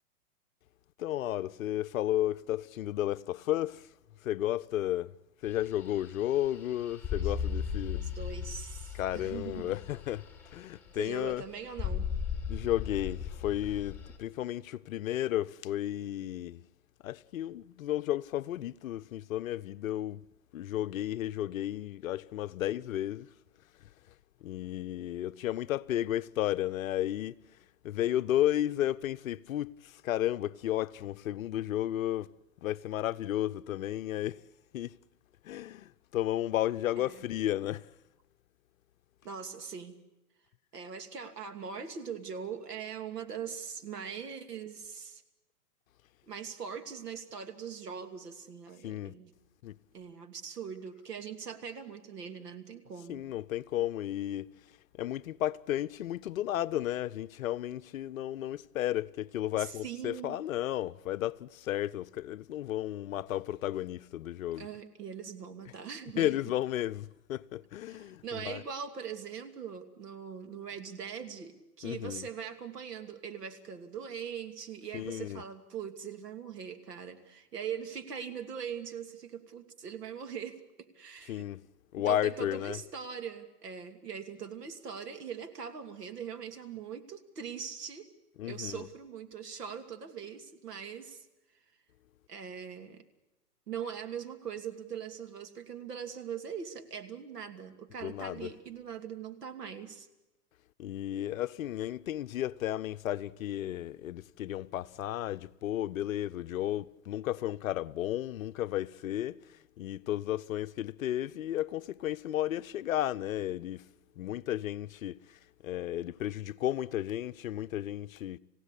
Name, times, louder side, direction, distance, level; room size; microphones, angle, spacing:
voice 1, 1.0-3.9 4.2-5.1 5.4-8.0 8.9-11.4 12.5-16.6 17.0-20.2 20.5-23.3 24.4-27.3 27.8-32.3 32.6-34.4 34.7-34.9 35.4-37.9 48.8-49.1 49.6-49.8 53.1-54.5 55.0-64.7 66.2-68.6 71.8-72.3 74.9-75.4 81.3-81.6 81.9-82.8 88.4-88.9 98.0-98.5 100.8-113.8 114.2-115.2 115.6-118.4, left 13 dB, 60° left, 0.8 m, -33 dB
sound 1, 5.5-14.2, left 7 dB, 5° left, 3.7 m, -37 dB
voice 2, 7.2-9.7 10.9-12.1 37.0-37.2 39.2-39.9 40.7-45.2 46.3-49.3 49.9-53.2 59.5-60.4 64.6-66.3 67.9-80.6 80.9-81.5 82.0-88.1 88.4-91.3 92.3-93.0 93.7-100.1, right 7 dB, 80° right, 2.8 m, -41 dB
28.0 x 16.5 x 8.4 m
hypercardioid pair, 135°, 47 cm